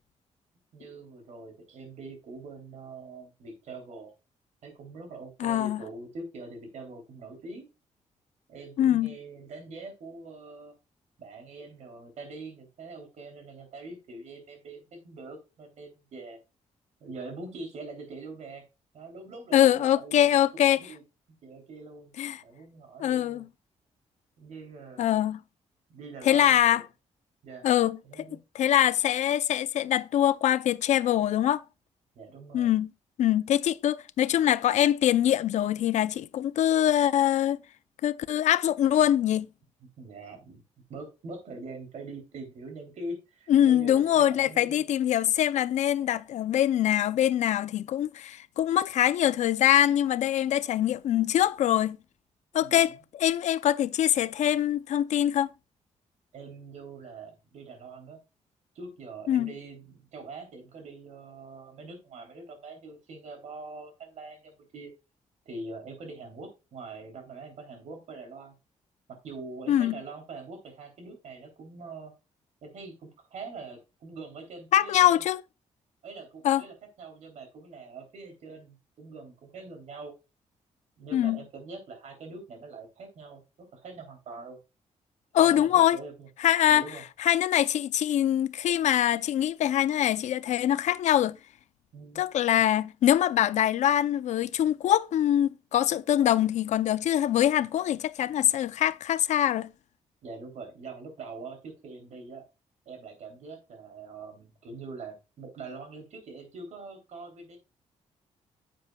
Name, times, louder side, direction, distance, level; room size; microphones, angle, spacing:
voice 1, 0.7-4.1 4.6-7.7 8.5-10.7 11.2-16.4 17.0-18.6 18.9-21.0 21.4-22.1 22.4-23.5 24.4-25.0 25.9-26.8 27.4-27.7 28.0-28.4 32.1-32.7 39.8-40.6 40.9-44.9 52.6-52.9 56.3-58.2 58.7-64.9 65.4-68.5 69.1-72.1 72.6-75.2 76.0-80.1 81.0-83.4 83.7-84.6 85.4-86.3 86.7-87.0 91.9-92.2 100.2-102.5 102.8-107.6, right 3 dB, 70° right, 3.0 m, -43 dB
voice 2, 5.4-5.8 8.8-9.1 19.5-20.8 22.2-22.4 23.0-23.5 25.0-25.4 26.3-26.8 27.6-28.0 28.5-31.6 32.5-32.9 33.2-37.6 38.0-39.5 43.5-52.0 52.5-55.5 59.3-59.5 69.7-69.9 74.7-75.4 76.4-76.6 81.1-81.4 85.3-86.0 86.4-86.8 87.2-91.4 92.2-99.7, left 11 dB, 75° left, 0.4 m, -23 dB
9.7 x 7.6 x 2.2 m
wide cardioid pair, 165°, 12 cm